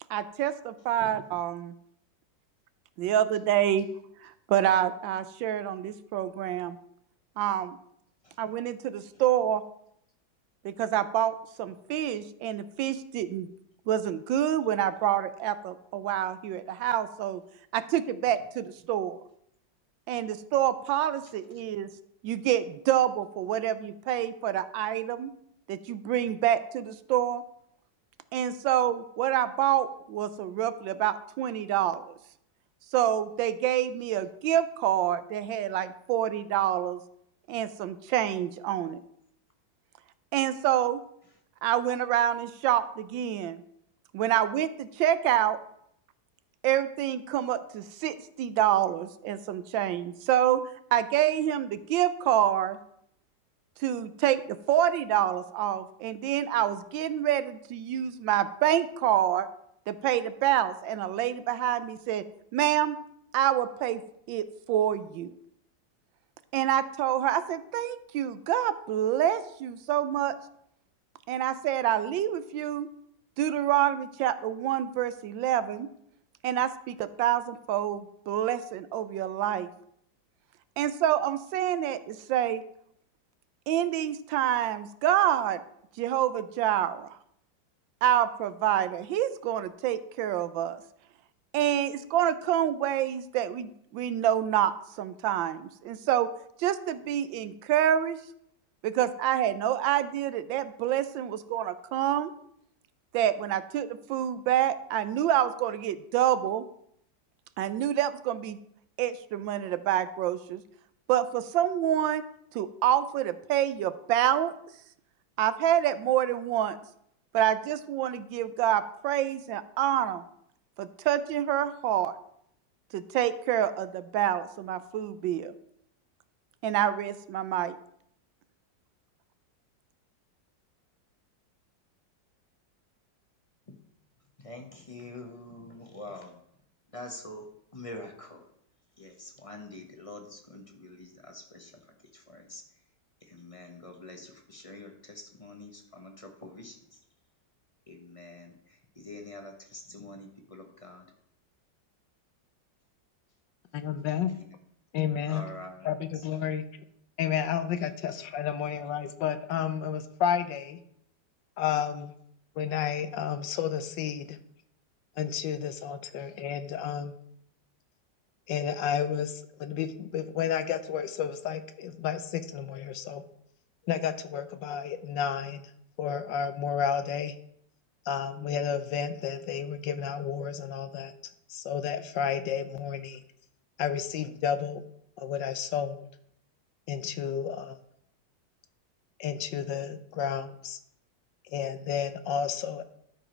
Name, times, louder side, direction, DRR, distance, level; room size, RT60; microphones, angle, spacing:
voice 1, 0.1-1.7 3.0-3.9 4.2-6.8 7.4-7.8 8.4-9.6 10.6-13.5 13.9-17.4 17.7-19.2 20.1-21.9 22.2-25.3 25.7-27.4 28.3-32.1 32.9-37.0 37.5-39.0 40.3-41.0 41.6-43.6 44.1-45.6 46.6-50.6 50.9-52.8 53.8-54.4 54.7-59.5 59.9-62.2 62.5-63.0 63.3-64.0 64.3-65.3 66.5-70.3 71.3-72.9 73.4-75.9 76.4-79.7 80.8-82.6 83.7-85.6 86.0-87.2 88.0-90.8 91.5-94.7 95.0-96.3 96.6-98.2 98.8-102.3 103.1-106.6 107.6-108.6 109.0-110.6 111.1-112.2 112.5-114.6 115.4-116.8 117.3-120.2 120.8-122.1 122.9-125.5 126.6-127.8, right 11 dB, 85° right, 14 dB, 1.3 m, -27 dB
voice 2, 21.2-21.6 133.7-133.8 134.4-136.3 136.9-137.5 137.7-138.4 139.0-141.7 142.1-142.6 143.2-147.0 147.9-151.1 154.3-154.6 155.3-155.9, left 2 dB, 25° left, 3 dB, 0.9 m, -45 dB
voice 3, 153.7-154.3 154.9-155.5 155.8-156.6 157.2-160.8 161.6-162.1 162.6-164.4 165.2-167.2 168.5-173.2 173.9-175.6 176.0-177.3 178.1-181.1 181.5-183.2 183.8-184.8 185.2-186.1 186.9-187.8 189.2-190.8 191.5-192.9, left 8 dB, 75° left, 11 dB, 1.3 m, -31 dB
12.0 x 4.9 x 5.1 m, 0.71 s
omnidirectional pair, 2.0 m